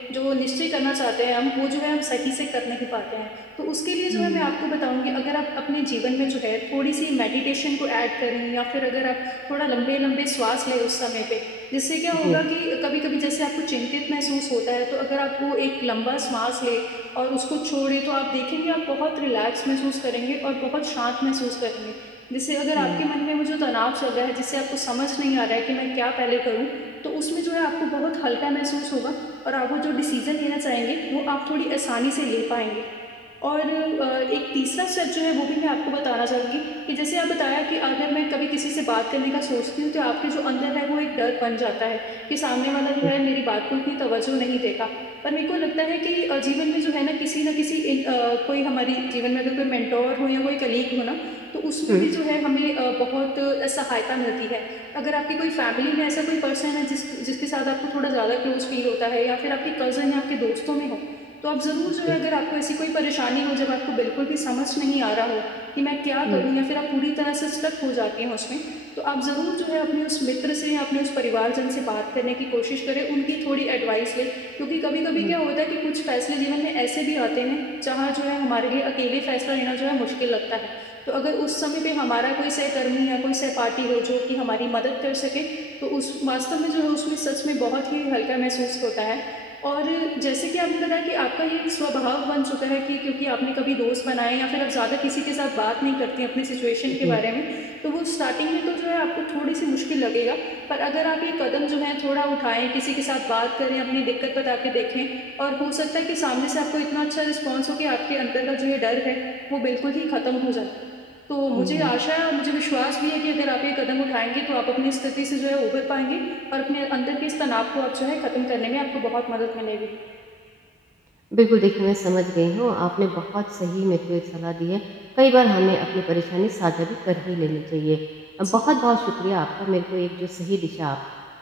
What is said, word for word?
जो निश्चय करना चाहते हैं हम, वो जो है हम सही से कर नहीं पाते हैं। तो उसके लिए जो है मैं आपको बताऊंगी, अगर आप अपने जीवन में जो है थोड़ी सी मेडिटेशन को ऐड करें, या फिर अगर आप थोड़ा लंबे लंबे श्वास लें उस समय पे, जिससे क्या होगा कि कभी कभी जैसे आपको चिंतित महसूस होता है, तो अगर आप वो एक लंबा श्वास लें और उसको छोड़ें तो आप देखेंगे आप बहुत रिलैक्स महसूस करेंगे और बहुत शांत महसूस करेंगे। जिससे अगर आपके मन में वो जो तनाव चल रहा है, जिससे आपको समझ नहीं आ रहा है कि मैं क्या पहले करूं, तो उसमें जो है आपको बहुत हल्का महसूस होगा और आप वो जो डिसीज़न लेना चाहेंगे वो आप थोड़ी आसानी से ले पाएंगे। और एक तीसरा स्टेप जो है वो भी मैं आपको बताना चाहूँगी कि जैसे आप बताया कि अगर मैं कभी किसी से बात करने का सोचती हूँ तो आपके जो अंदर है वो एक डर बन जाता है कि सामने वाला जो है मेरी बात को इतनी तवज्जो नहीं देगा। पर मेरे को लगता है कि जीवन में जो है ना किसी न किसी कोई हमारी जीवन में अगर कोई मेंटोर हो या कोई कलीग हो ना, तो उसमें भी जो है हमें बहुत सहायता मिलती है। अगर आपकी कोई फैमिली में ऐसा कोई पर्सन है जिस जिसके साथ आपको थोड़ा ज़्यादा क्लोज फील होता है, या फिर आपके कज़न या आपके दोस्तों में हो, तो आप ज़रूर जो है अगर आपको ऐसी कोई परेशानी हो, जब आपको बिल्कुल भी समझ नहीं आ रहा हो कि मैं क्या करूं, या फिर आप पूरी तरह से स्टक हो जाती हैं उसमें, तो आप ज़रूर जो है अपने उस मित्र से या अपने उस परिवारजन से बात करने की कोशिश करें, उनकी थोड़ी एडवाइस लें। क्योंकि कभी कभी क्या होता है कि कुछ फैसले जीवन में ऐसे भी आते हैं जहाँ जो है हमारे लिए अकेले फैसला लेना जो है मुश्किल लगता है। तो अगर उस समय पे हमारा कोई सहकर्मी या कोई सहपाठी हो जो कि हमारी मदद कर सके, तो उस वास्तव में जो है उसमें सच में बहुत ही हल्का महसूस होता है। और जैसे कि आपने बताया कि आपका ये एक स्वभाव बन चुका है कि क्योंकि आपने कभी दोस्त बनाए या फिर आप ज़्यादा किसी के साथ बात नहीं करती अपनी सिचुएशन के बारे में, तो वो स्टार्टिंग में तो जो है आपको थोड़ी सी मुश्किल लगेगा। पर अगर आप ये कदम जो है थोड़ा उठाएं, किसी के साथ बात करें, अपनी दिक्कत बता के देखें, और हो सकता है कि सामने से आपको इतना अच्छा रिस्पॉन्स हो कि आपके अंदर का जो ये डर है वो बिल्कुल ही ख़त्म हो जाए। तो मुझे आशा है और मुझे विश्वास भी है कि अगर आप ये कदम उठाएंगे तो आप अपनी स्थिति से जो है उभर पाएंगे और अपने अंदर के इस तनाव को आप जो है ख़त्म करने में आपको बहुत मदद मिलेगी। बिल्कुल, देखिए मैं समझ गई हूँ, आपने बहुत सही मेरे को एक सलाह दी है। कई बार हमें अपनी परेशानी साझा भी कर ही लेनी चाहिए। बहुत बहुत शुक्रिया आपका, मेरे को एक जो सही दिशा आप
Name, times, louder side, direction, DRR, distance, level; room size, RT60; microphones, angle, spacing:
voice 1, 0.1-3.3 3.6-11.4 11.7-21.9 22.3-26.7 27.0-29.1 29.4-32.8 33.4-36.6 36.9-44.9 45.2-51.2 51.5-61.0 61.4-65.4 65.8-68.6 69.0-80.6 81.1-85.4 85.8-89.2 89.6-97.4 97.8-100.4 100.7-105.1 105.4-109.2 109.5-110.7 111.3-116.2 116.5-119.9 128.5-128.6, equal, 15° left, 0 dB, 1.4 m, -24 dB
voice 2, 4.1-4.5 12.2-12.4 22.8-23.0 43.0-43.1 51.9-52.1 62.1-62.2 66.3-66.4 75.1-75.4 96.9-97.2 111.5-111.9 121.3-124.8 125.2-128.0 128.4-131.1, right 1 dB, 15° right, 2 dB, 0.5 m, -22 dB
15.5 x 12.5 x 6.3 m, 2.2 s
head